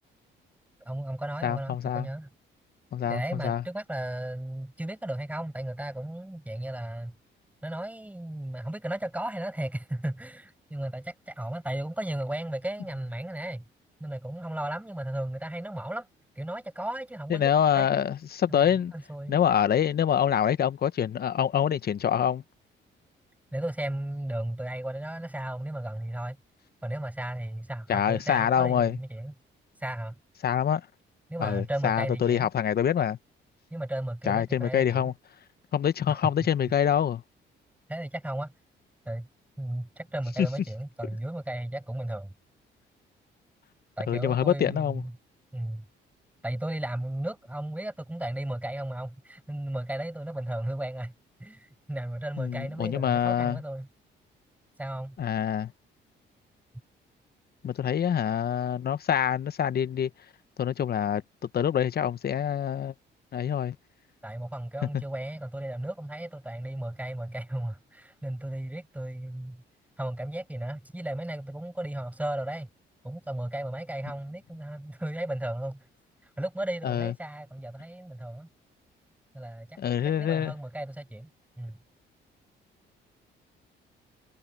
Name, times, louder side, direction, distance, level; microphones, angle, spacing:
voice 1, 0.8-2.3 3.1-7.1 7.6-13.6 14.0-16.1 16.4-17.5 17.7-17.9 18.5-19.4 23.5-26.4 26.8-29.3 29.8-30.2 31.3-32.5 33.7-35.1 36.1-36.3 37.9-38.5 39.0-39.3 39.6-42.3 44.0-45.1 45.5-45.8 46.4-51.1 51.4-53.9 54.8-55.2 64.2-69.6 70.0-72.7 73.0-75.9 76.4-78.5 79.3-79.8 80.2-81.3 81.6-81.8, right 1 dB, 5° right, 6.7 m, -35 dB
voice 2, 1.4-2.1 2.9-3.6 17.3-18.9 19.3-22.4 27.9-29.0 30.4-30.8 31.4-33.2 34.3-35.1 35.7-37.2 40.4-40.5 44.1-45.0 52.4-53.6 55.2-55.7 57.6-60.1 60.6-61.2 61.5-62.9 63.3-63.7 64.9-65.0 76.8-77.1 79.8-80.5, left 9 dB, 50° left, 1.1 m, -25 dB
cardioid pair, 90°, 20 cm